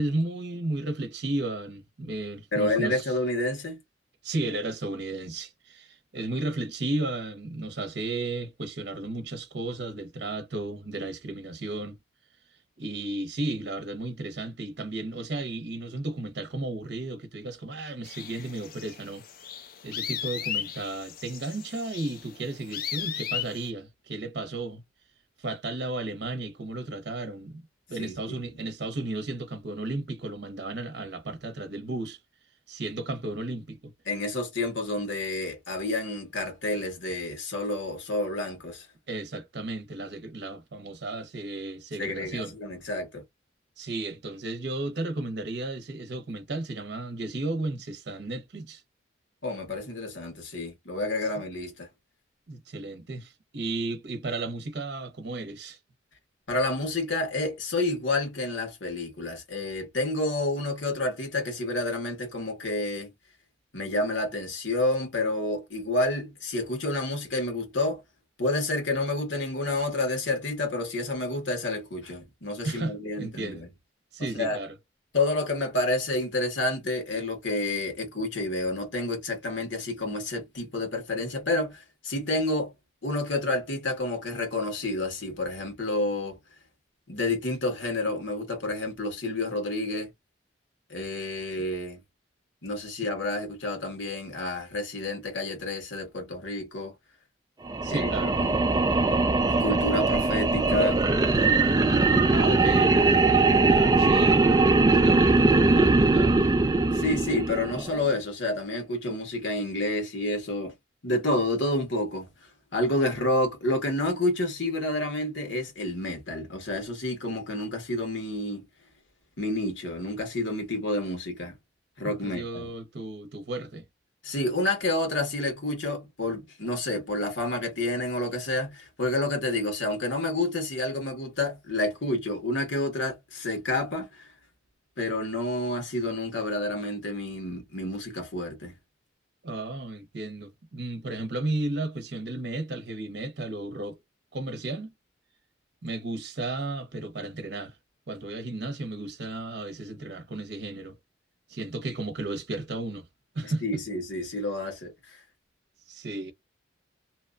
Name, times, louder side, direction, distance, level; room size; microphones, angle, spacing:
voice 1, 0.0-3.1 4.2-12.0 12.8-19.2 19.8-24.8 25.4-32.2 32.7-33.9 39.1-42.5 43.8-48.8 52.5-55.8 72.6-73.6 74.1-74.7 92.9-93.0 97.8-98.4 102.3-106.4 122.0-123.8 139.4-144.0 144.3-144.9 145.8-147.7 148.1-151.0 151.5-153.1 153.3-153.6 155.9-156.3, right 2 dB, 60° right, 0.8 m, -34 dB
voice 2, 2.5-3.8 28.0-28.5 34.0-38.9 42.0-43.2 49.4-51.9 56.5-63.1 63.7-68.0 68.4-73.7 74.3-74.6 75.1-82.7 83.0-86.4 87.1-90.1 90.9-92.0 92.6-96.9 97.8-98.1 98.4-98.5 99.6-101.0 106.9-110.7 111.0-112.3 112.7-118.6 119.4-121.6 122.0-122.7 124.2-134.3 135.0-138.7 153.4-155.2, left 2 dB, 80° left, 1.3 m, -29 dB
sound 1, 18.1-23.7, left 9 dB, 50° left, 0.4 m, -36 dB
sound 2, 97.6-108.0, right 3 dB, 20° right, 0.4 m, -21 dB
2.8 x 2.2 x 2.4 m
head